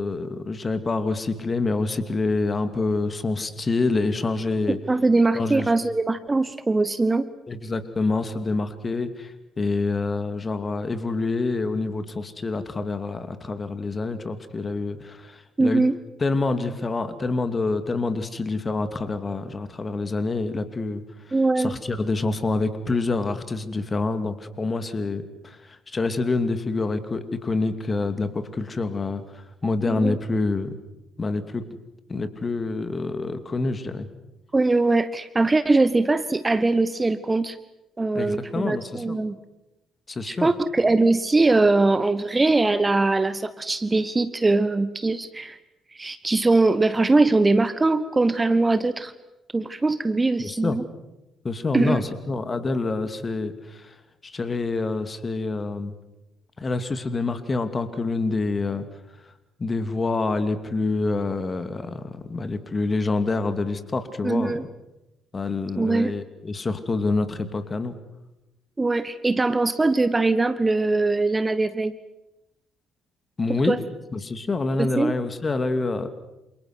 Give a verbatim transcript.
je dirais pas recycler, mais recycler un peu son style et changer, Un peu démarqué, changer enfin, se démarquant, je trouve aussi, non? exactement, se démarquer et euh, genre euh, évoluer au niveau de son style à travers, à travers les années, tu vois, parce qu'il a eu, il a eu Mhm. tellement différents, tellement de, tellement de styles différents à travers, euh, genre à travers les années. Il a pu Ouais. sortir des chansons avec plusieurs artistes différents. Donc pour moi, c'est, je dirais, c'est l'une des figures ico- iconiques euh, de la pop culture euh, moderne les Mhm. plus, ben, les plus, les plus euh, connues, je dirais. Oui, ouais. Après, je sais pas si Adèle aussi, elle compte euh, pour Exactement, c'est sûr. notre... C'est Je sûr. pense qu'elle aussi, euh, en vrai, elle a, elle a sorti des hits euh, qui, qui sont... Ben, franchement, ils sont démarquants, contrairement à d'autres. Donc, je pense que oui C'est aussi, sûr. non? C'est sûr, non, c'est sûr. Adèle, euh, c'est, je dirais, euh, c'est, euh, elle a su se démarquer en tant que l'une des, euh, des voix les plus, euh, bah, les plus légendaires de l'histoire, tu vois. Mhm. Ouais. Elle- et, et surtout de notre époque à nous. Ouais. Et t'en penses quoi de, par exemple, euh, Lana Del Rey? Pour Oui, toi, c'est c'est sûr. Lana Del Rey c'est... aussi, elle a eu, euh,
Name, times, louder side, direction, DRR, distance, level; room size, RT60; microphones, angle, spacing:
voice 1, 0.0-4.8 5.3-5.7 7.5-15.9 16.2-21.0 21.6-30.7 31.2-31.6 32.1-34.1 38.1-39.2 40.1-40.5 50.4-50.8 51.4-53.9 54.2-55.9 56.6-58.9 59.6-64.5 65.3-67.9 73.4-73.8 74.1-76.1, left 3 dB, 30° left, 10 dB, 2.7 m, -27 dB
voice 2, 4.7-7.3 15.6-16.0 21.3-21.8 29.8-30.2 34.5-37.6 38.0-39.4 40.3-45.6 45.9-49.1 49.5-50.8 51.7-52.0 64.2-64.6 65.7-66.1 68.8-72.0 73.6-73.8 74.8-75.1, right 3 dB, 20° right, 14 dB, 1.2 m, -21 dB
28.5 x 28.5 x 6.2 m, 0.95 s
figure-of-eight pair, 45°, 0 cm